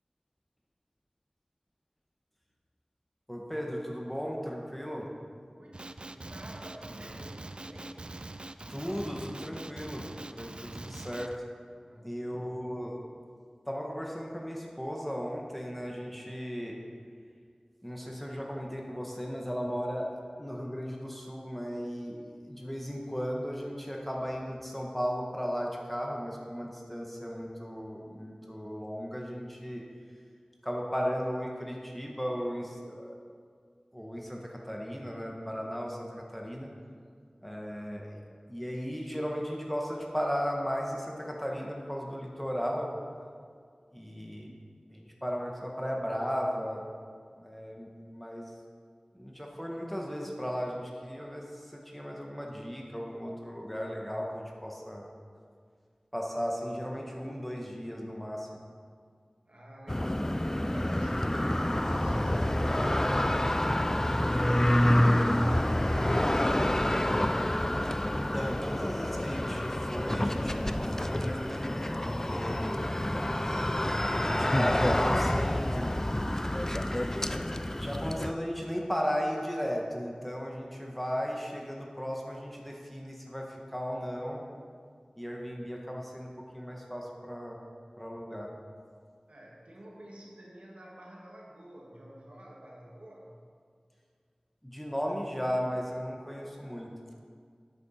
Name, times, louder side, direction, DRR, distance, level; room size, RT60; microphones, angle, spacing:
voice 1, 3.3-5.1 8.7-10.1 10.3-11.3 12.0-12.9 13.7-16.8 17.8-29.8 30.6-33.1 33.9-36.7 37.4-38.2 38.5-42.9 43.9-44.5 44.9-46.8 47.4-48.5 49.1-55.0 56.1-58.6 68.1-72.8 74.2-76.1 77.8-83.5 83.7-84.4 85.2-87.6 88.0-88.5 94.6-96.9, equal, 5° left, -1 dB, 1.5 m, -36 dB
voice 2, 5.5-8.0 11.8-12.5 59.4-60.3 60.6-65.5 89.3-93.4, equal, 70° right, -3 dB, 2.2 m, -50 dB
Male speech man speaking, 5.7-11.4, right 2 dB, 55° right, 0.4 m, -43 dB
sound 1, 59.9-78.3, left 1 dB, 20° left, 0.4 m, -28 dB
10.5 x 8.9 x 4.4 m, 2.1 s
wide cardioid pair, 50°, 2 cm